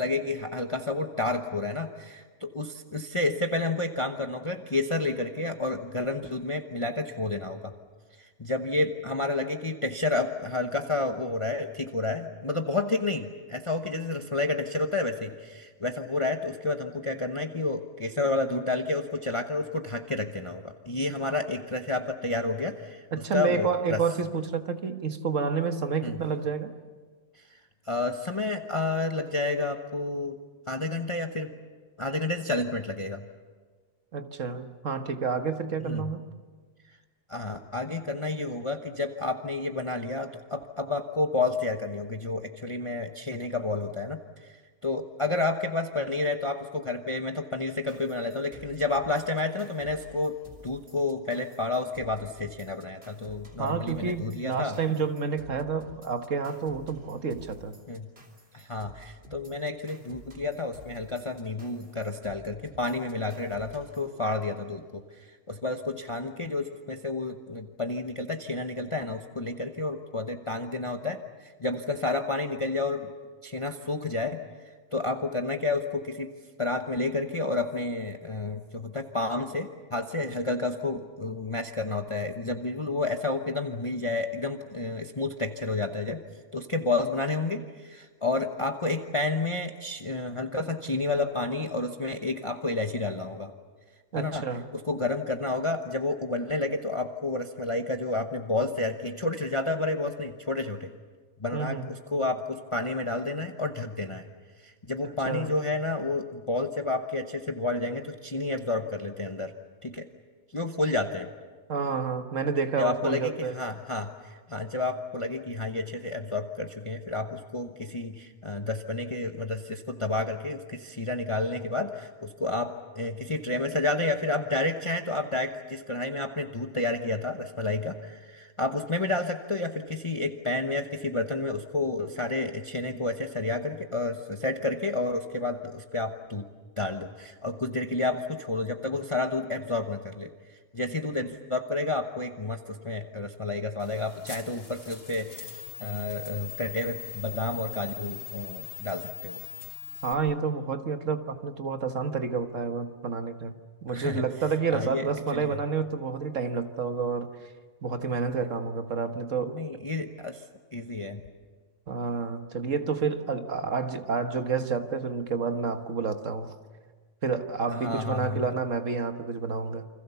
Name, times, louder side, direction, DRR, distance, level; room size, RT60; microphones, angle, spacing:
voice 1, 0.0-7.7 8.2-23.1 23.3-24.0 26.0-26.2 27.3-27.6 27.9-30.4 30.7-31.5 32.0-33.2 35.8-36.1 37.3-50.4 50.6-54.8 57.9-58.1 58.5-73.1 73.4-76.3 76.6-86.2 86.5-93.5 94.1-94.4 94.7-100.9 101.4-104.3 104.6-109.5 109.8-110.1 110.5-111.3 112.8-136.5 136.8-149.4 153.9-154.2 154.7-155.1 155.3-155.6 158.1-158.2 159.4-160.4 160.7-161.2 167.7-168.5, left 2 dB, 25° left, 5 dB, 1.0 m, -30 dB
voice 2, 23.1-26.7 34.1-36.2 53.6-57.8 94.1-94.7 101.5-101.9 105.0-105.5 111.7-113.6 150.0-153.6 153.8-157.3 157.8-159.6 161.9-166.5 167.2-169.9, right 5 dB, 65° right, 7 dB, 1.8 m, -29 dB
sound 1, 47.9-64.8, equal, 45° right, 3.6 m, -52 dB
sound 2, 143.8-150.1, left 10 dB, 45° left, 3.1 m, -40 dB
29.0 x 25.5 x 7.0 m, 1.5 s
omnidirectional pair, 1.5 m